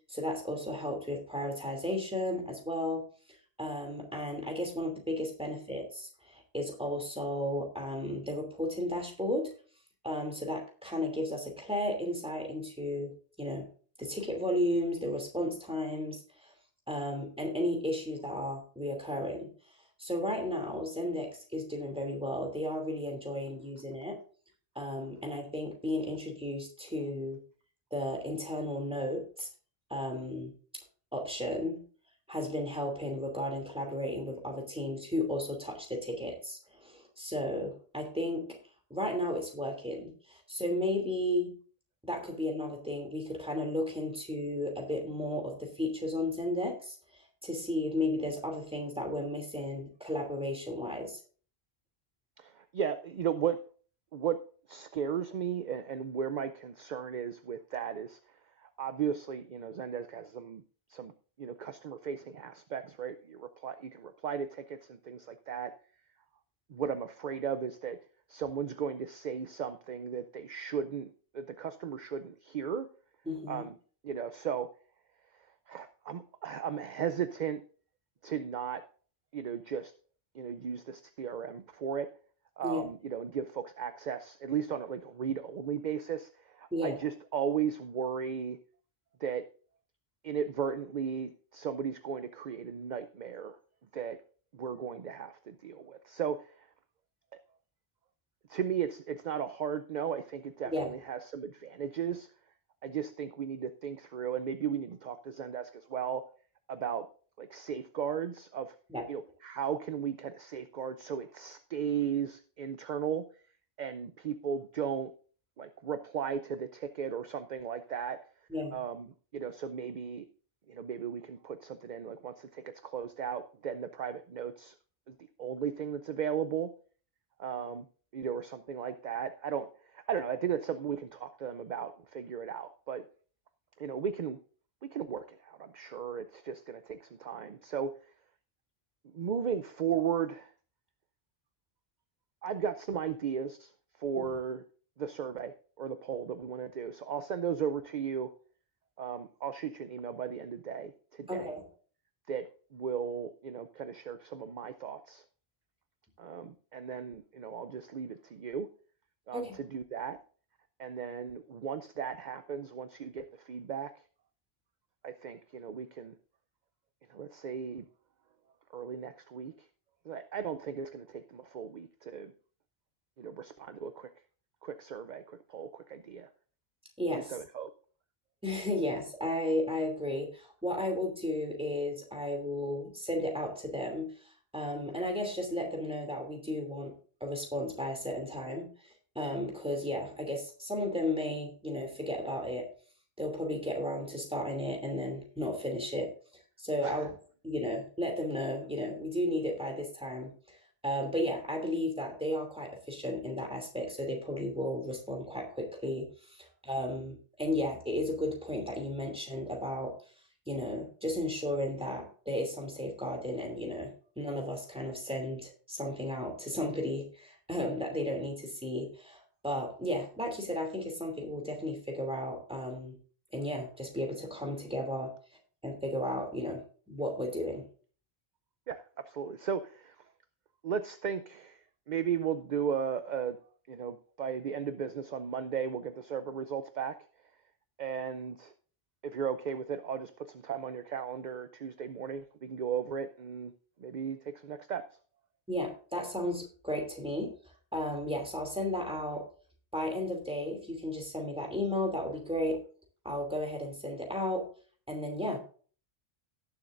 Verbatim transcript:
So that's also helped with prioritization as well. Um, and I guess one of the biggest benefits is also um, the reporting dashboard. Um, so that kind of gives us a clear insight into, you know, the ticket volumes, the response times, um, and any issues that are reoccurring. So right now, Zendesk is doing very well. They are really enjoying using it. Um, and I think being introduced to the internal notes um, option has been helping regarding collaborating with other teams who also touch the tickets. So I think right now it's working. So maybe that could be another thing. We could kind of look into a bit more of the features on Zendesk to see if maybe there's other things that we're missing collaboration-wise. Yeah, you know, what what scares me and, and where my concern is with that is obviously, you know, Zendesk has some some you know customer-facing aspects, right? You reply, you can reply to tickets and things like that. What I'm afraid of is that someone's going to say something that they shouldn't, that the customer shouldn't hear. Mm-hmm. Um, you know, so I'm I'm hesitant to not, you know, just you know use this T R M for it. Um, yeah. You know, and give folks access at least on a like a read-only basis. Yeah. I just always worry that inadvertently somebody's going to create a nightmare that we're going to have to deal with. So to me, it's it's not a hard no. I think it definitely yeah. has some advantages. I just think we need to think through, and maybe we need to talk to Zendesk as well about like safeguards of, yeah. you know, how can we kind of safeguard so it stays internal and people don't like reply to the ticket or something like that. Yeah. Um, you know, so maybe, you know, maybe we can put something in like once the ticket's closed out, then the private notes is the only thing that's available, um, you know, or something like that. I don't, I don't know. I think that's something we can talk to them about and figure it out. But, you know, we can we can work it out. I'm sure it's just going to take some time. So moving forward, I've got some ideas for the survey or the poll that we want to do. So I'll send those over to you. Um, I'll shoot you an email by the end of the day today okay. that will, you know, kind of share some of my thoughts. Um, and then, you know, I'll just leave it to you. Um, okay. to do that. And then once that happens, once you get the feedback, I think, you know, we can, you know, let's say early next week. I, I don't think it's going to take them a full week to, you know, respond to a quick, quick survey, quick poll, quick idea. Yes. I would hope. Yes, I, I agree. What I will do is I will send it out to them. Um, and I guess just let them know that we do want a response by a certain time. Um, because yeah, I guess some of them may, you know, forget about it. They'll probably get around to starting it and then not finish it. So I'll, you know, let them know, you know, we do need it by this time. Um, but yeah, I believe that they are quite efficient in that aspect. So they probably will respond quite quickly. Um, and yeah, it is a good point that you mentioned about, you know, just ensuring that there is some safeguarding and, you know, none of us kind of send something out to somebody um, that they don't need to see. But yeah, like you said, I think it's something we'll definitely figure out. Um, and yeah, just be able to come together and figure out, you know, what we're doing. Yeah, absolutely. So let's think maybe we'll do a, a you know, by the end of business on Monday, we'll get the survey results back. And if you're okay with it, I'll just put some time on your calendar Tuesday morning. We can go over it and maybe take some next steps. Yeah, that sounds great to me. Um, yeah, so I'll send that out by end of day. If you can just send me that email, that would be great. I'll go ahead and send it out. And then, yeah,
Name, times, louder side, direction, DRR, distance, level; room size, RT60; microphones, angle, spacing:
voice 1, 0.1-3.0 3.6-9.5 10.0-13.1 13.4-13.7 14.0-16.5 16.9-19.5 20.0-24.2 24.7-27.4 27.9-29.5 29.9-30.5 31.1-31.8 32.3-38.5 38.9-41.5 42.0-51.2 73.3-73.7 82.6-82.8 86.7-87.0 100.6-100.9 108.9-109.0 118.5-118.8 144.2-144.3 151.3-151.6 159.3-159.6 177.0-177.3 178.4-186.9 187.2-188.7 189.1-192.7 193.2-196.1 196.6-197.1 197.4-200.6 200.8-209.9 210.5-223.0 223.3-225.1 225.6-227.7 245.5-247.3 247.7-249.2 249.7-252.6 253.0-254.5 254.9-255.4, left 1 dB, 5° right, 2 dB, 2.7 m, -34 dB
voice 2, 52.4-53.6 54.1-54.4 54.7-58.2 58.6-60.6 60.9-61.1 61.4-65.7 66.7-68.0 68.3-72.9 73.5-73.8 74.0-74.7 75.7-77.6 78.2-78.8 79.3-79.9 80.3-82.1 82.6-88.6 89.2-89.4 90.2-93.6 93.9-94.2 94.5-96.7 98.5-102.3 102.8-106.2 106.7-107.1 107.4-108.8 109.1-113.3 113.8-115.1 115.6-118.2 118.7-120.3 120.7-124.7 125.1-126.7 127.4-127.9 128.1-133.0 133.8-134.4 134.9-137.9 139.1-140.5 142.4-143.7 144.0-144.6 145.0-148.3 149.0-151.6 152.3-155.2 156.2-158.7 159.3-160.2 160.8-163.9 165.0-166.1 167.1-167.9 168.7-169.7 170.0-172.3 173.2-174.1 174.6-176.3 177.3-177.7 196.8-197.1 228.7-230.0 230.6-233.4 233.7-237.0 237.8-238.5 239.0-243.5 243.8-244.8, right 8 dB, 55° right, 11 dB, 0.7 m, -36 dB
18.0 x 7.1 x 2.5 m, 0.41 s
omnidirectional pair, 1.0 m